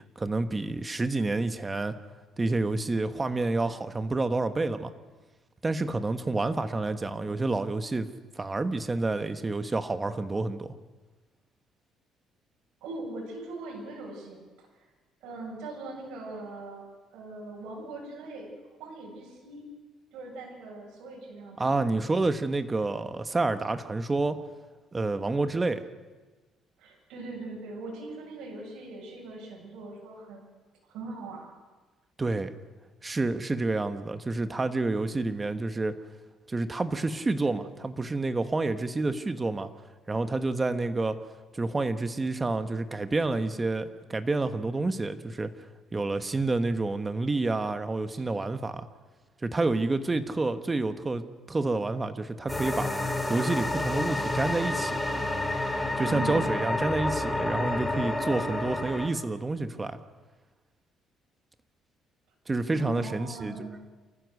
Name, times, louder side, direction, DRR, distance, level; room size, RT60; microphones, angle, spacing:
voice 1, 0.2-2.0 2.4-4.9 5.6-8.1 8.3-10.7 21.6-24.4 24.9-25.8 32.2-32.5 33.0-36.0 36.5-39.7 40.1-41.2 41.5-45.5 45.9-48.9 49.4-55.0 56.0-60.0 62.5-63.8, right 3 dB, 20° right, 9 dB, 1.3 m, -29 dB
voice 2, 12.8-14.7 15.2-16.8 17.1-18.5 18.8-19.7 20.1-21.9 26.8-30.4 30.9-31.5 48.2-48.3 56.0-56.5 62.7-63.8, right 2 dB, 80° right, -3 dB, 7.4 m, -41 dB
sound 1, 52.5-59.1, left 2 dB, 10° left, 2.5 m, -29 dB
28.5 x 15.0 x 6.6 m, 1.3 s
cardioid pair, 115°, 0 cm